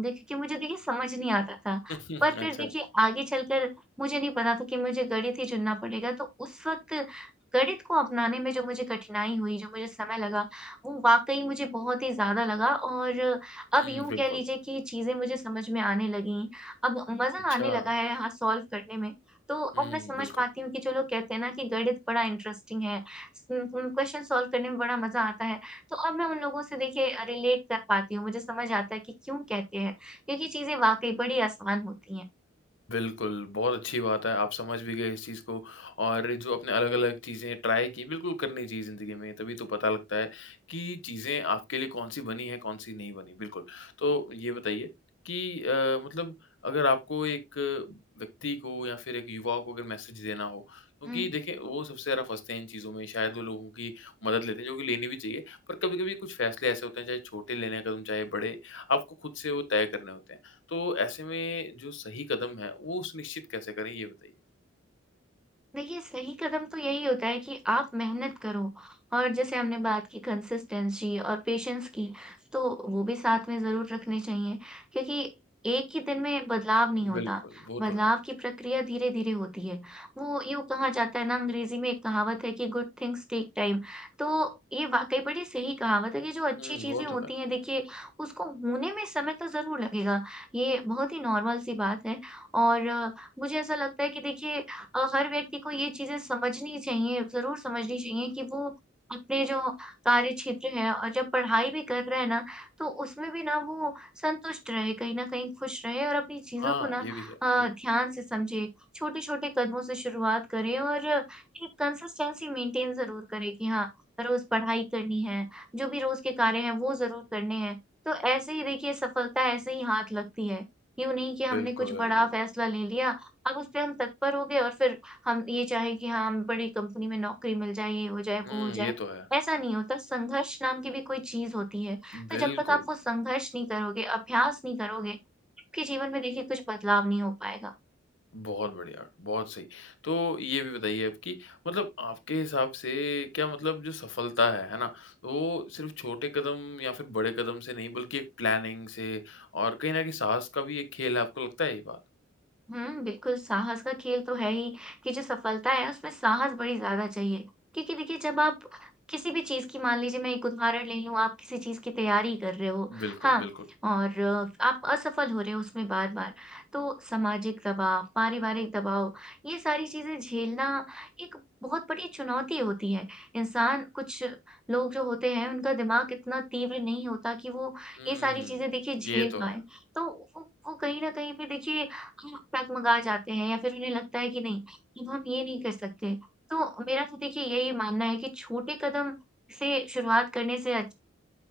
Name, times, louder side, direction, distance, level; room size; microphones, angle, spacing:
voice 1, 0.0-19.1 19.5-29.0 29.3-32.2 51.0-51.3 65.7-75.3 75.6-77.4 77.8-98.7 99.1-113.9 114.2-117.8 118.0-120.6 121.0-128.9 129.3-135.2 135.7-137.7 152.7-163.4 163.8-179.6 180.0-189.2 189.5-190.9, equal, 5° right, 1.3 m, -30 dB
voice 2, 1.9-2.7 13.8-14.4 17.5-17.9 19.7-20.4 32.9-44.9 45.2-46.3 46.6-64.1 77.0-78.0 86.6-87.3 106.6-107.3 121.5-122.2 128.4-129.3 132.1-132.8 138.3-152.0 162.9-163.5 178.0-178.5 179.0-179.6, left 3 dB, 70° left, 1.3 m, -32 dB
8.9 x 7.8 x 2.2 m
head